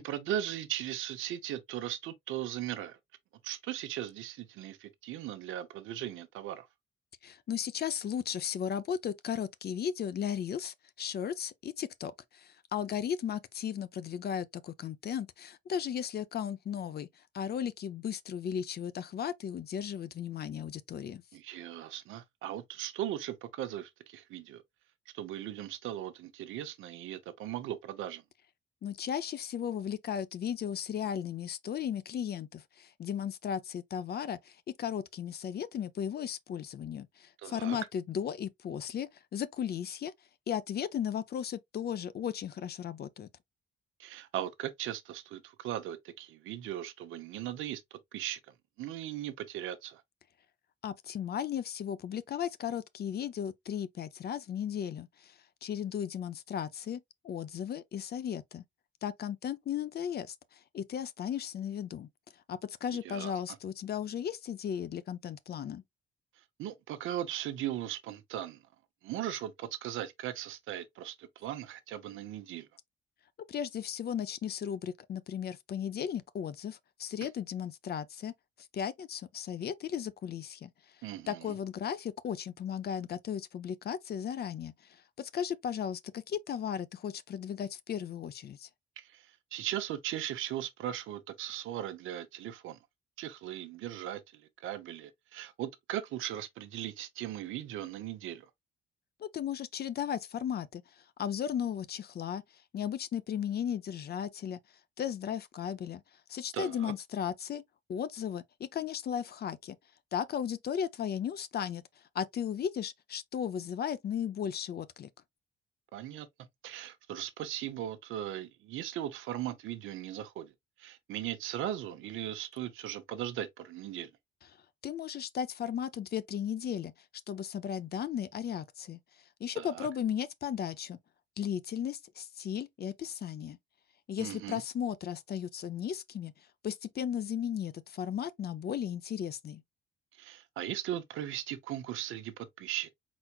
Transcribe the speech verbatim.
Продажи через соцсети то растут, то замирают. Вот что сейчас действительно эффективно для продвижения товаров? Но сейчас лучше всего работают короткие видео для Reels, Shorts и TikTok. Алгоритмы активно продвигают такой контент, даже если аккаунт новый, а ролики быстро увеличивают охват и удерживают внимание аудитории. Ясно. А вот что лучше показывать в таких видео, чтобы людям стало вот интересно и это помогло продажам? Но чаще всего вовлекают видео с реальными историями клиентов, демонстрацией товара и короткими советами по его использованию. Так. Форматы до и после, закулисье и ответы на вопросы тоже очень хорошо работают. А вот как часто стоит выкладывать такие видео, чтобы не надоесть подписчикам? Ну и не потеряться. Оптимальнее всего публиковать короткие видео три-пять раз в неделю, чередуя демонстрации, отзывы и советы. Так контент не надоест, и ты останешься на виду. А подскажи, Ясно. пожалуйста, у тебя уже есть идеи для контент-плана? Ну, пока вот все делаю спонтанно. Можешь вот подсказать, как составить простой план хотя бы на неделю? Ну, прежде всего, начни с рубрик, например, в понедельник отзыв, в среду демонстрация, в пятницу совет или закулисье. Такой Мгм. вот график очень помогает готовить публикации заранее. Подскажи, пожалуйста, какие товары ты хочешь продвигать в первую очередь? Сейчас вот чаще всего спрашивают аксессуары для телефонов. Чехлы, держатели, кабели. Вот как лучше распределить темы видео на неделю? Ну, ты можешь чередовать форматы. Обзор нового чехла, необычное применение держателя, тест-драйв кабеля. Сочетай Так. демонстрации, отзывы и, конечно, лайфхаки. Так аудитория твоя не устанет, а ты увидишь, что вызывает наибольший отклик. Понятно. Что же, спасибо. Вот э, если вот формат видео не заходит, менять сразу или стоит все же подождать пару недель? Ты можешь дать формату две-три недели, чтобы собрать данные о реакции. Еще Так. попробуй менять подачу, длительность, стиль и описание. Если Мгм. просмотры остаются низкими, постепенно замени этот формат на более интересный. А если вот провести конкурс среди подписчиков?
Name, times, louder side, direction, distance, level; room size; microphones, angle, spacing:
voice 1, 0.0-3.0 3.4-6.7 21.3-24.6 25.1-28.2 37.4-37.8 44.0-47.8 48.1-48.4 48.8-50.0 62.9-63.3 66.6-68.6 69.0-72.7 77.2-77.3 81.0-81.5 89.0-89.2 89.5-92.8 93.2-98.5 106.5-106.9 115.9-116.3 116.6-120.5 120.8-124.1 129.5-129.9 134.2-134.6 140.2-142.9, right 12 dB, 90° right, 0.8 m, -38 dB
voice 2, 7.2-17.1 17.3-21.2 28.8-40.1 40.5-43.3 50.8-55.3 55.6-58.6 59.0-62.1 62.5-65.8 73.5-78.3 78.7-80.7 81.3-84.7 85.2-88.7 99.2-100.8 101.2-102.4 102.7-104.6 105.0-106.0 106.3-107.6 107.9-109.8 110.1-111.8 112.1-115.1 124.8-126.9 127.3-129.0 129.4-131.0 131.4-133.6 134.1-136.3 136.6-139.6, left 8 dB, 55° left, 0.6 m, -35 dB
4.5 x 4.1 x 2.4 m
cardioid pair, 90°, 20 cm